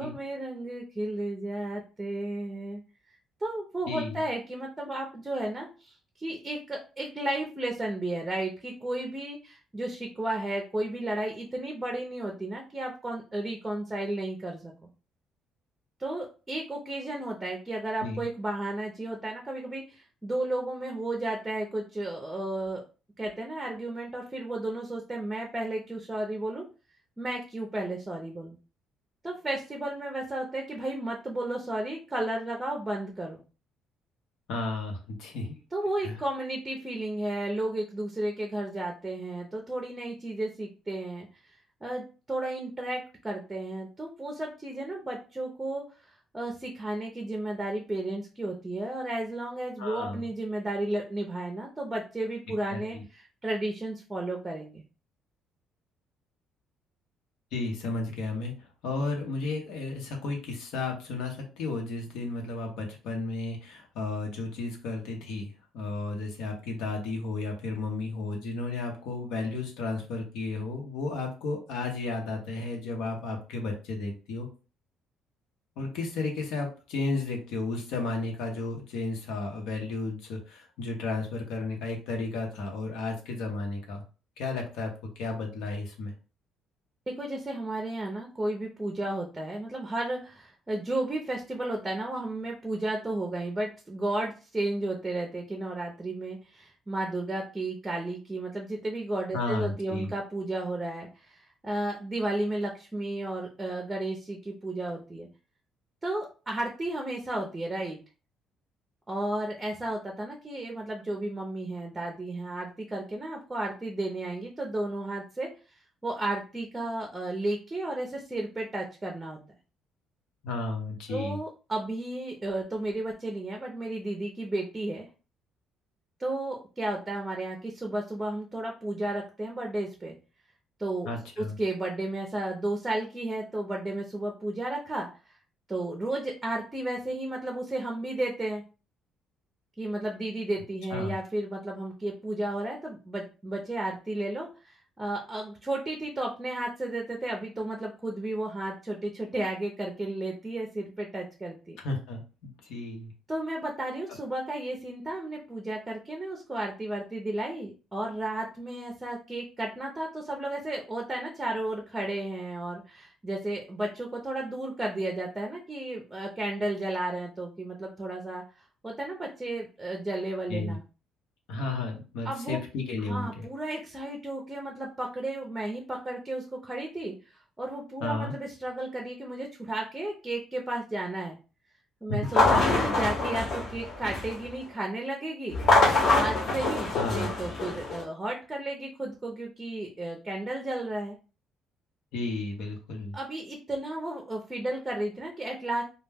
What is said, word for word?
में रंग खिल जाते हैं। तो वो होता जी, है कि मतलब आप जो है ना कि एक एक लाइफ लेसन भी है, राइट? कि कोई भी जो शिकवा है, कोई भी लड़ाई इतनी बड़ी नहीं होती ना कि आप कौन रिकॉन्साइल नहीं कर सको। तो एक ओकेजन होता है कि अगर आपको जी, एक बहाना चाहिए होता है ना, कभी कभी दो लोगों में हो जाता है कुछ अ, कहते हैं ना आर्ग्यूमेंट, और फिर वो दोनों सोचते हैं मैं पहले क्यों सॉरी बोलूं, मैं क्यों पहले सॉरी बोलूं। तो फेस्टिवल में वैसा होता है कि भाई मत बोलो सॉरी, कलर लगाओ, बंद करो। हाँ, जी, तो वो एक कम्युनिटी फीलिंग है, लोग एक दूसरे के घर जाते हैं तो थोड़ी नई चीजें सीखते हैं, अ, थोड़ा इंटरेक्ट करते हैं। तो वो सब चीजें ना बच्चों को अ, सिखाने की जिम्मेदारी पेरेंट्स की होती है, और एज लॉन्ग एज वो हाँ, अपनी जिम्मेदारी ल- निभाए ना, तो बच्चे भी पुराने एग्ज़ैक्टली। ट्रेडिशंस फॉलो करेंगे। जी, समझ गया मैं। और मुझे एक ऐसा कोई किस्सा आप सुना सकती हो जिस दिन मतलब आप बचपन में अ, जो चीज़ करती थी, अ, जैसे आपकी दादी हो या फिर मम्मी हो जिन्होंने आपको वैल्यूज़ ट्रांसफ़र किए हो, वो आपको आज याद आते हैं जब आप आपके बच्चे देखती हो? और किस तरीके से आप चेंज देखते हो उस ज़माने का जो चेंज था, वैल्यूज़ जो ट्रांसफ़र करने का एक तरीका था और आज के ज़माने का? क्या लगता है आपको क्या बदला है इसमें? देखो जैसे हमारे यहाँ ना कोई भी पूजा होता है, मतलब हर जो भी फेस्टिवल होता है ना वो हमें पूजा तो होगा ही, बट गॉड्स चेंज होते रहते हैं कि नवरात्रि में माँ दुर्गा की, काली की, मतलब जितने भी गॉडेसेस हाँ होती है जी। उनका पूजा हो रहा है। अ, दिवाली में लक्ष्मी और अ, गणेश जी की पूजा होती है। तो आरती हमेशा होती है, राइट? और ऐसा होता था ना कि मतलब जो भी मम्मी है, दादी हैं, आरती करके ना आपको आरती देने आएँगी, तो दोनों हाथ से वो आरती का अ, लेके और ऐसे सिर पे टच करना होता है। हाँ जी। तो अभी अ, तो मेरे बच्चे नहीं है, बट मेरी दीदी की बेटी है। तो क्या होता है हमारे यहाँ की सुबह-सुबह हम थोड़ा पूजा रखते हैं बर्थडेज़ पे। तो उस अच्छा। उसके बर्थडे में ऐसा दो साल की है तो बर्थडे में सुबह पूजा रखा, तो रोज़ आरती वैसे ही मतलब उसे हम भी देते हैं। कि मतलब दीदी देती हैं, अच्छा। या फिर मतलब हम कि पूजा हो रहा है तो बच, बच्चे आरती ले लो। अ, अब छोटी थी तो अपने हाथ से देते थे, अभी तो मतलब खुद भी वो हाथ छोटे छोटे आगे करके लेती है, सिर पे टच करती है। जी। तो मैं बता रही हूँ तो सुबह का ये सीन था, हमने पूजा करके ना उसको आरती वारती दिलाई, और रात में ऐसा केक कटना था तो सब लोग ऐसे होता है ना चारों ओर खड़े हैं, और जैसे बच्चों को थोड़ा दूर कर दिया जाता है ना कि कैंडल जला रहे हैं तो कि मतलब थोड़ा सा होता है ना बच्चे अ, जले वले जी। ना। हाँ, हाँ, मतलब अब वो सेफ्टी के लिए हाँ, उनके। पूरा एक्साइट होके मतलब पकड़े, मैं ही पकड़ के उसको खड़ी थी, और वो पूरा हाँ। मतलब स्ट्रगल कर रही है कि मुझे छुड़ा के केक के पास जाना है। तो मैं सोचा कि जाके या तो केक काटेगी नहीं, खाने लगेगी हाथ से ही, नहीं हाँ। तो फिर अ, हर्ट कर लेगी खुद को, क्योंकि अ, कैंडल जल रहा है। जी, बिल्कुल। अभी इतना वो अ, फिडल कर रही थी ना कि एट लास्ट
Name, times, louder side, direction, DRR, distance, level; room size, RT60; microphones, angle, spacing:
voice 1, 0.0-2.8 3.4-14.7 16.0-22.8 23.2-26.6 27.2-28.6 29.2-33.4 35.7-41.3 41.8-45.8 46.3-54.8 87.1-105.3 106.0-108.0 109.1-115.5 116.0-119.4 121.1-125.1 126.2-130.1 130.8-131.1 131.4-135.3 135.7-138.6 139.8-151.8 153.3-168.4 168.8-170.8 172.2-172.6 173.1-181.4 182.0-185.6 186.2-191.2 193.1-195.8, right 1 dB, 15° right, 1 dB, 0.5 m, -33 dB
voice 2, 3.9-4.2 18.0-18.2 34.5-35.6 36.0-36.2 49.8-50.2 52.7-53.0 57.5-74.5 75.8-84.0 84.4-86.1 99.3-100.1 120.4-121.4 131.0-131.6 140.9-141.1 151.8-153.1 154.1-154.2 170.5-170.8 171.5-173.5 178.0-178.3 182.1-182.2 182.9-183.0 187.0-187.3 192.1-193.1, left 3 dB, 90° left, 2 dB, 0.7 m, -33 dB
sound 1, 182.2-184.5 185.5-188.0, left 2 dB, 50° left, 0.8 m, -25 dB
2.2 x 2.1 x 3.3 m, 0.34 s
cardioid pair, 135°, 0 cm